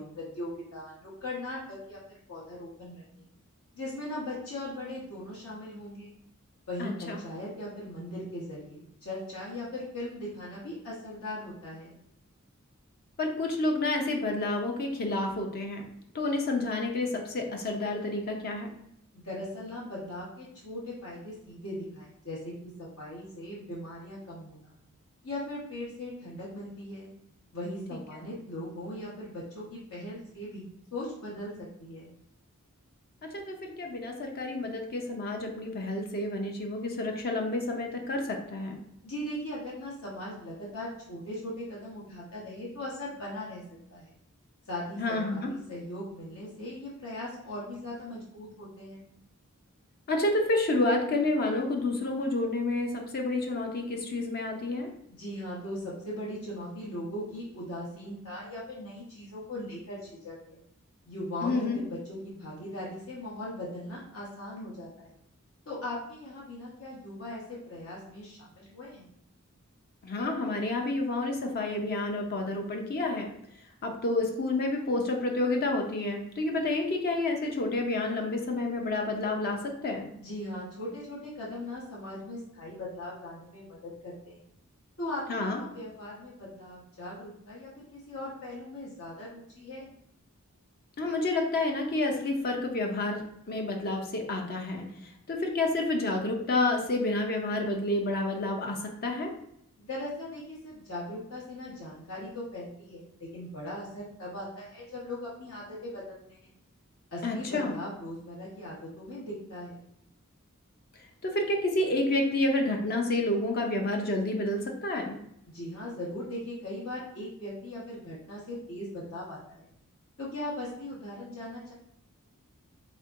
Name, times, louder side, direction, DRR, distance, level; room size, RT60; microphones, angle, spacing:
voice 1, 0.0-3.3 3.7-6.1 6.7-12.0 19.1-24.7 25.2-27.1 27.5-30.6 30.9-32.1 39.0-43.6 43.9-44.1 44.6-49.1 55.2-60.6 61.1-65.2 65.7-69.1 80.2-84.4 85.0-89.9 99.8-106.5 107.1-109.9 115.5-119.7 120.2-121.7, left 1 dB, 70° left, -5 dB, 1.0 m, -39 dB
voice 2, 6.8-7.2 13.2-15.8 16.1-18.7 33.2-38.8 45.0-45.5 50.1-54.9 61.4-61.8 70.0-73.3 73.8-80.1 85.3-85.6 91.0-99.3 107.2-107.7 111.2-115.2, left 2 dB, 45° left, 2 dB, 0.5 m, -29 dB
4.2 x 3.5 x 2.5 m, 0.74 s
head